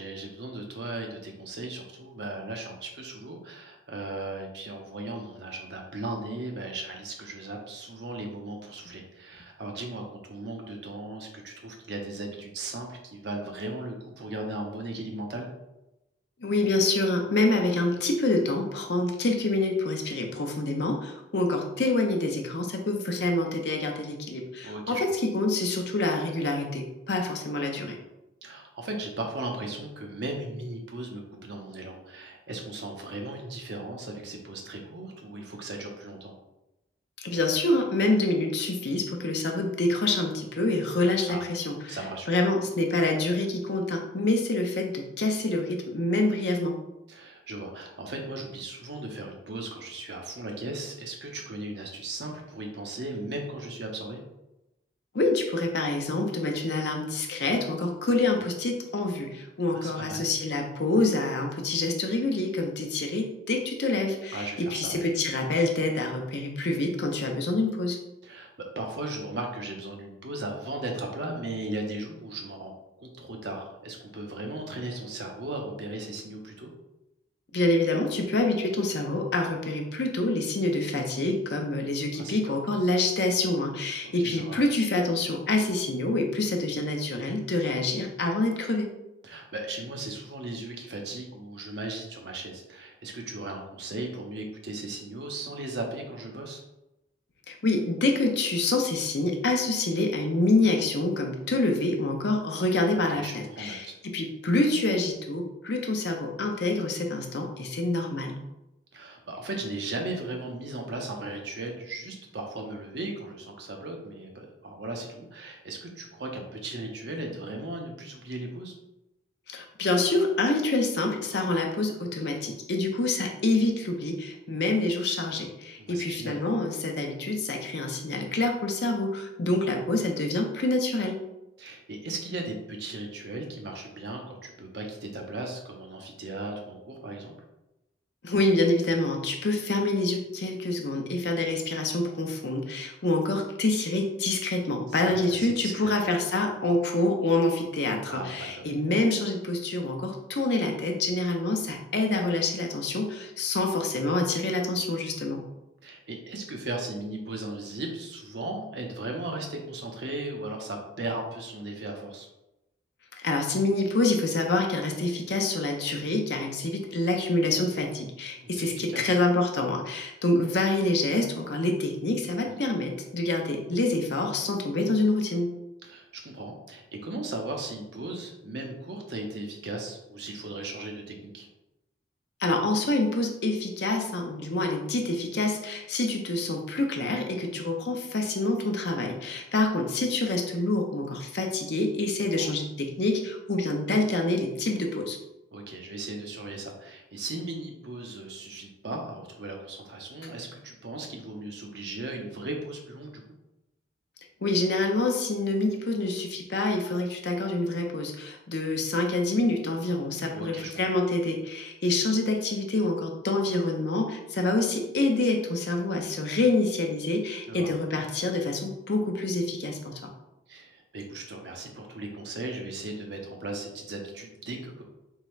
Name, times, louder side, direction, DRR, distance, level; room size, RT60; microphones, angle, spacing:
voice 1, 0.0-15.5 24.6-25.1 28.4-36.3 41.3-41.4 41.9-42.3 47.1-54.2 58.4-58.5 59.7-60.2 64.3-65.0 68.2-72.7 73.0-76.7 82.1-82.5 84.0-84.6 89.2-96.6 103.1-103.9 108.9-118.7 125.8-126.4 131.6-137.3 144.9-145.9 148.1-148.6 155.8-162.3 168.4-169.2 172.5-172.6 175.8-181.5 192.3-192.5 195.5-203.2 210.3-210.7 217.5-217.7 220.5-224.8, right 2 dB, 75° right, 2 dB, 0.8 m, -37 dB
voice 2, 16.4-28.0 37.2-42.0 42.3-46.8 55.1-68.0 77.5-88.9 97.5-108.4 119.5-131.2 138.2-155.4 163.1-175.5 182.4-195.2 204.4-220.1, left 2 dB, 70° left, 3 dB, 0.6 m, -27 dB
3.7 x 3.3 x 3.1 m, 0.91 s
head